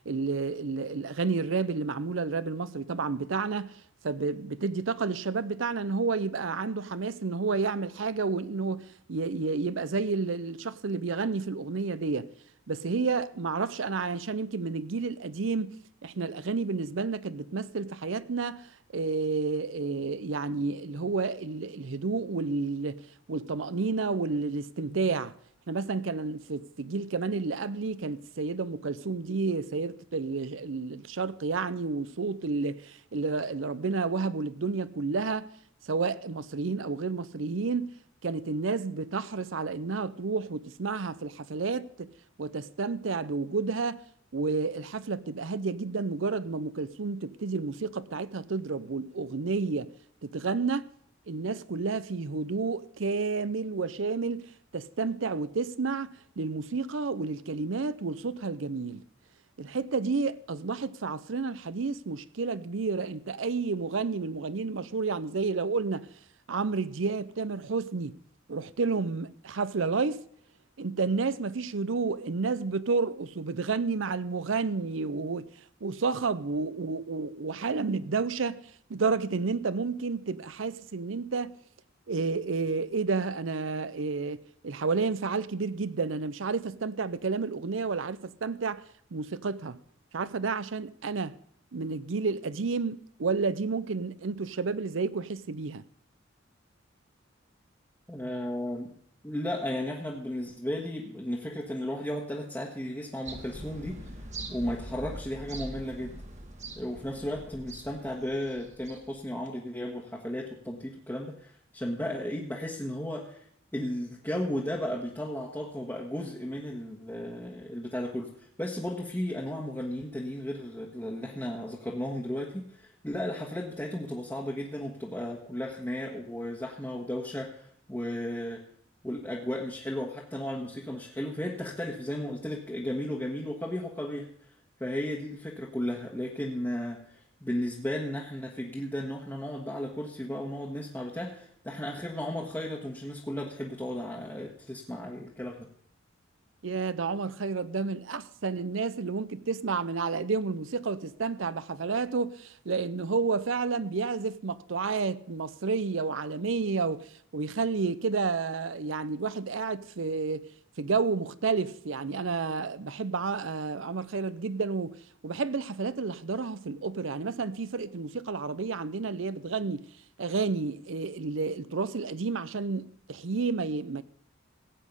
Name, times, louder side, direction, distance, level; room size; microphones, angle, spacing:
voice 1, 0.0-12.3 12.7-15.8 16.0-18.6 18.9-23.0 23.3-25.3 25.7-35.5 35.8-37.9 38.2-42.1 42.4-44.0 44.3-49.9 50.2-50.9 51.3-59.0 59.6-66.1 66.5-68.2 68.5-70.2 70.8-75.4 75.8-81.5 82.1-88.8 89.1-89.8 90.1-91.3 91.7-95.8 146.6-157.1 157.3-160.5 160.8-165.0 165.2-169.8 170.2-174.0, right 4 dB, 75° right, 0.6 m, -30 dB
voice 2, 98.1-98.9 99.2-104.2 104.5-106.2 106.7-113.5 113.7-128.6 129.0-134.3 134.8-145.7, left 1 dB, 10° left, 1.4 m, -34 dB
sound 1, 103.2-109.1 109.5-109.6, right 1 dB, 35° right, 1.6 m, -43 dB
16.5 x 8.5 x 5.4 m
head